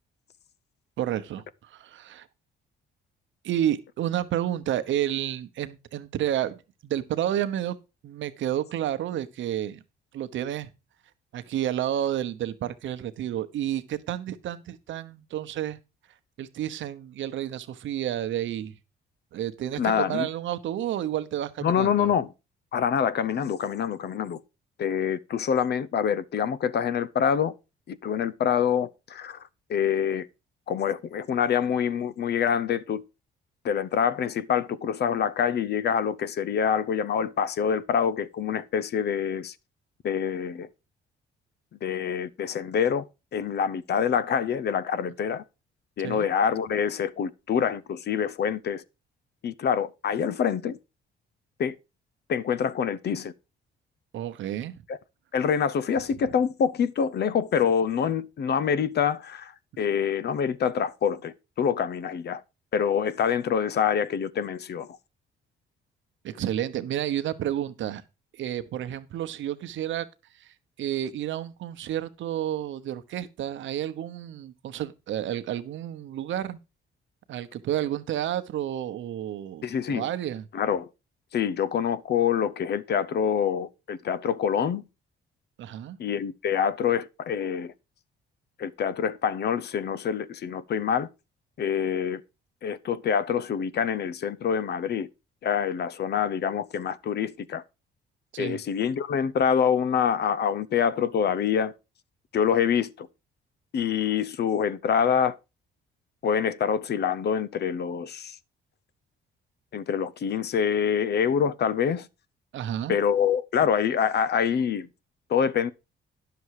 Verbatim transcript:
correcto. Y una pregunta, el, en- entre a- del Prado ya me, dio- me quedó claro de que lo tiene aquí al lado del, del Parque del Retiro. ¿Y qué tan distante están entonces el Thyssen y el Reina Sofía de ahí? Eh, ¿tienes que tomar Nada, algún autobús o igual te vas no, no, no, no, caminando? no, para nada, caminando, caminando, caminando. Te- tú solamente, a ver, digamos que estás en el Prado y tú en el Prado, eh, como es, es un área muy, muy, muy grande, tú de la entrada principal tú cruzas la calle y llegas a lo que sería algo llamado el Paseo del Prado, que es como una especie de, de, de, de sendero en la mitad de la calle, de la carretera, lleno Sí. de árboles, esculturas, inclusive fuentes. Y claro, ahí al frente te, te encuentras con el Thyssen. Ok. El Reina Sofía sí que está un poquito lejos, pero no, no amerita, eh, no amerita transporte. Tú lo caminas y ya. Pero está dentro de esa área que yo te menciono. Excelente. Mira, y una pregunta. Eh, por ejemplo, si yo quisiera eh, ir a un concierto de orquesta, ¿hay algún, concer- eh, al- algún lugar al que pueda, algún teatro Sí, o, sí, o sí. área? Claro. Sí, yo conozco lo que es el teatro, el Teatro Colón Ajá. y el teatro, es- eh, el teatro español, si no, se le- si no estoy mal. Eh, estos teatros se ubican en el centro de Madrid, ya en la zona, digamos que más turística. Eh, Sí. Si bien yo no he entrado a, una, a, a un teatro todavía, yo los he visto y sus entradas pueden estar oscilando entre los, entre los quince euros tal vez, Ajá. pero claro, ahí, ahí, ahí todo depende.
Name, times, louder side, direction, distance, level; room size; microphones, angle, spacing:
voice 1, 1.0-2.3 3.4-6.6 6.8-7.7 8.0-9.8 10.1-10.7 11.3-15.8 16.4-18.8 19.3-22.1 46.0-46.3 54.1-54.7 66.2-68.0 68.3-70.1 70.8-76.6 77.3-80.4 85.6-86.0 98.3-98.6 112.5-112.9, right 11 dB, 75° right, 1.0 m, -30 dB
voice 2, 19.8-20.3 21.6-22.3 22.7-24.4 24.8-27.5 27.9-30.3 30.7-33.0 33.6-39.5 40.0-40.7 41.8-43.1 43.3-45.4 46.0-48.8 49.4-50.8 51.6-51.7 52.3-53.3 54.9-55.0 55.3-62.4 62.7-65.0 79.6-80.1 80.5-80.9 81.3-84.8 86.0-87.7 88.6-91.1 91.6-92.2 92.6-95.1 95.4-97.6 98.4-101.7 102.3-103.1 103.7-105.4 106.2-108.4 109.7-112.1 112.9-114.9 115.3-115.7, left 7 dB, 55° left, 0.7 m, -26 dB
10.5 x 6.9 x 4.7 m
cardioid pair, 90°, 20 cm